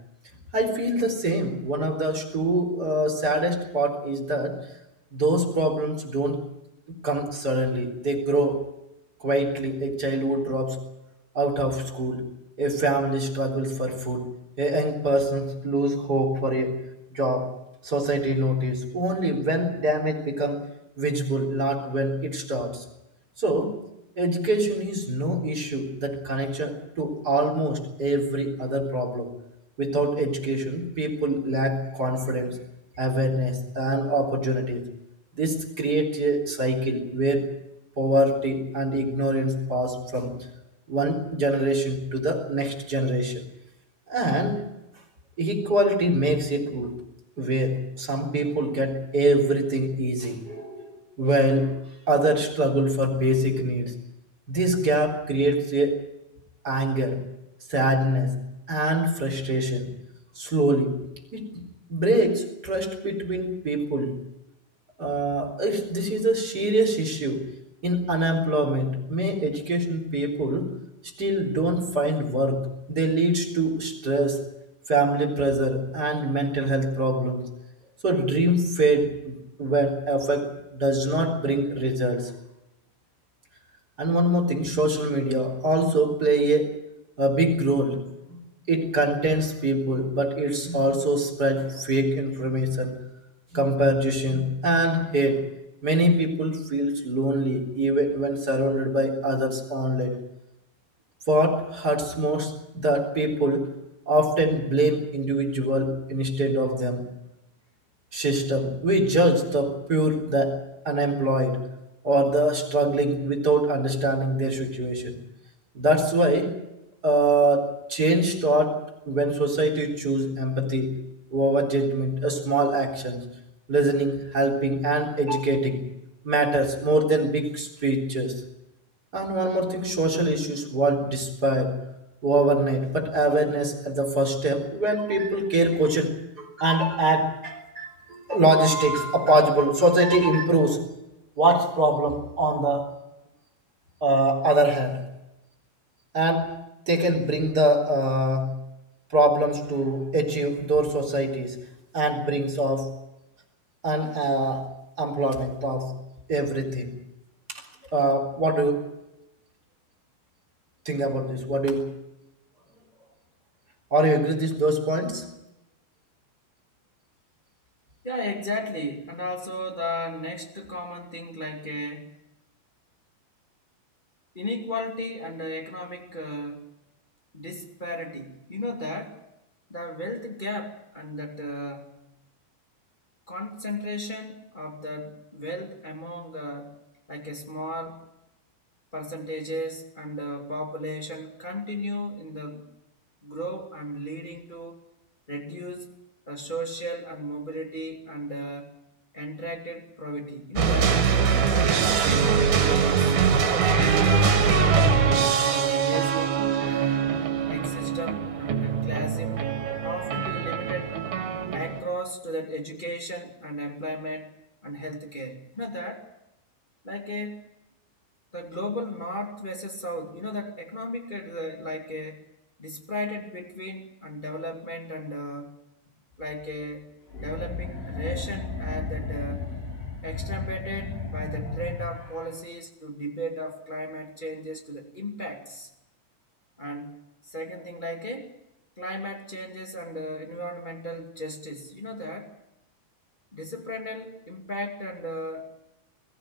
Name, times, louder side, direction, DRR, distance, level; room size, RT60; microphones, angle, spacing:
voice 1, 0.5-4.6 5.1-6.4 6.9-8.6 9.2-10.8 11.3-12.2 12.6-14.3 14.6-16.8 17.1-17.5 17.8-20.6 21.0-22.8 23.4-23.8 24.2-29.3 29.8-32.6 33.0-34.8 35.3-37.5 38.0-40.5 40.9-43.5 44.1-44.6 45.4-46.9 47.4-50.9 51.2-51.8 52.1-53.9 54.5-56.0 56.6-57.2 57.7-58.4 58.7-59.9 60.4-61.0 61.3-61.6 61.9-64.2 65.0-67.4 67.8-70.7 71.2-74.4 74.9-77.5 78.0-82.3 84.0-86.8 87.2-88.4 88.7-93.0 93.5-95.4 95.8-100.2 101.3-103.7 104.1-107.0 108.1-110.6 110.8-111.6 112.0-115.2 115.7-116.6 117.0-121.0 121.3-123.2 123.7-125.8 126.2-128.4 129.1-131.8 132.2-140.8 141.4-142.9 144.0-145.0 146.1-146.5 146.9-148.5 149.1-151.6 151.9-152.9 153.8-154.7 155.0-156.0 156.3-156.9 157.5-157.6 157.9-158.9 160.9-161.9 163.9-165.3, right 1 dB, 25° right, 0 dB, 4.0 m, -24 dB
voice 2, 168.0-172.1 174.3-176.7 177.3-179.2 179.7-181.9 183.3-186.8 187.1-188.0 188.9-192.7 193.2-194.8 195.3-195.9 196.3-198.7 199.1-201.0 201.5-204.9 205.4-207.1 207.5-209.4 209.8-211.0 211.5-214.3 214.6-216.0 216.8-217.4 218.3-222.2 222.6-225.6 226.2-226.9 227.2-229.5 230.0-235.7 236.6-237.0 237.2-238.3 238.8-242.3 243.3-245.5, equal, 15° left, 2 dB, 2.0 m, -35 dB
sound 1, 200.6-211.8, right 6 dB, 80° right, 4.0 m, -23 dB
sound 2, 227.1-232.3, left 4 dB, 70° left, 7.8 m, -34 dB
22.0 x 15.5 x 9.2 m, 0.90 s
omnidirectional pair, 4.2 m